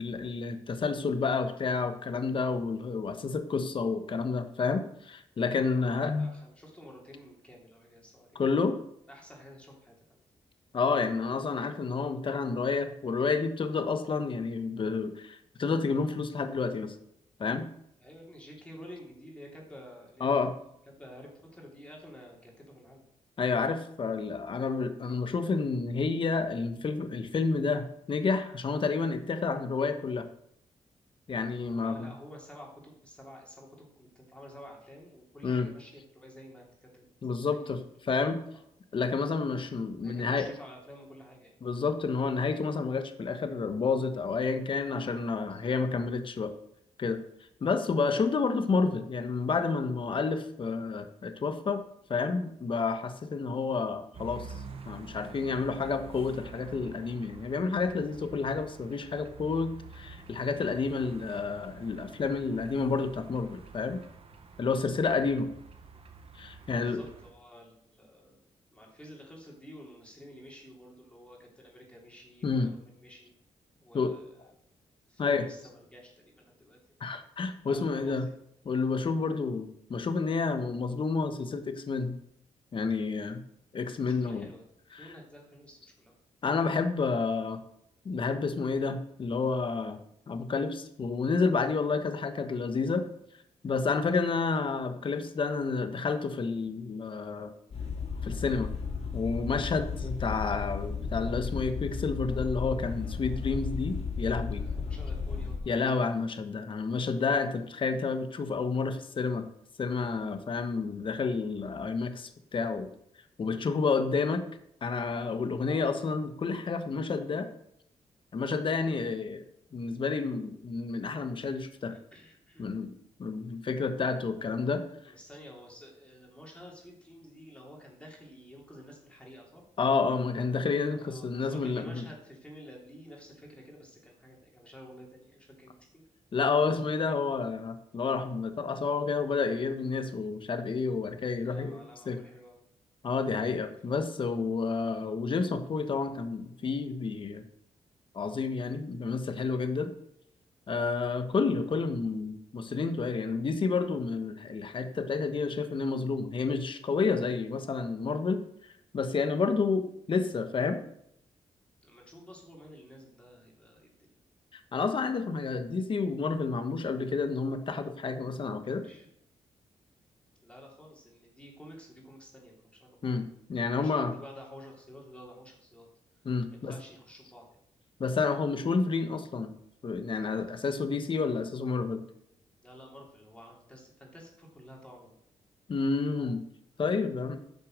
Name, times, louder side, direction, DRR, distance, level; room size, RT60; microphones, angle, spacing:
voice 1, 0.0-6.3 8.3-8.8 10.7-16.9 17.4-17.6 20.2-20.5 23.4-30.2 31.3-32.1 35.4-35.7 37.2-38.4 38.9-40.5 41.6-46.5 47.0-47.2 47.6-51.8 52.1-54.5 54.8-64.0 64.6-65.5 66.3-67.0 72.4-72.7 73.9-74.1 75.2-75.4 77.0-78.3 78.6-82.1 82.7-83.4 83.7-84.5 84.9-85.1 86.4-87.6 88.0-90.0 90.3-93.0 93.6-97.5 98.2-98.7 99.1-104.7 105.7-109.4 109.8-112.9 113.4-114.4 114.8-117.5 118.3-119.4 119.7-121.9 122.6-124.8 129.8-132.0 136.3-141.8 142.0-142.2 143.0-147.4 148.1-149.9 150.7-158.4 158.9-160.8 164.5-168.8 173.0-174.1 176.2-176.7 178.0-179.5 179.8-182.0 185.7-186.4 186.8-187.4, left 4 dB, 45° left, 9 dB, 1.2 m, -30 dB
voice 2, 6.0-8.6 9.1-10.3 18.0-20.4 20.9-23.0 31.8-37.1 37.5-37.7 40.0-41.6 44.7-45.2 45.5-45.6 66.6-68.4 68.7-73.3 73.8-74.5 75.1-76.8 77.6-78.4 84.1-84.6 84.9-86.1 104.6-105.7 121.9-122.7 125.0-129.6 130.9-136.0 141.4-142.6 161.8-164.1 168.6-169.1 170.4-173.1 173.7-175.9 176.6-177.6 182.6-185.1, equal, 10° left, -2 dB, 3.3 m, -51 dB
sound 1, 54.1-67.3, right 4 dB, 55° right, 1.5 m, -48 dB
sound 2, 97.7-105.6, left 5 dB, 70° left, 3.6 m, -34 dB
10.0 x 6.8 x 6.5 m, 0.74 s
cardioid pair, 110°, 12 cm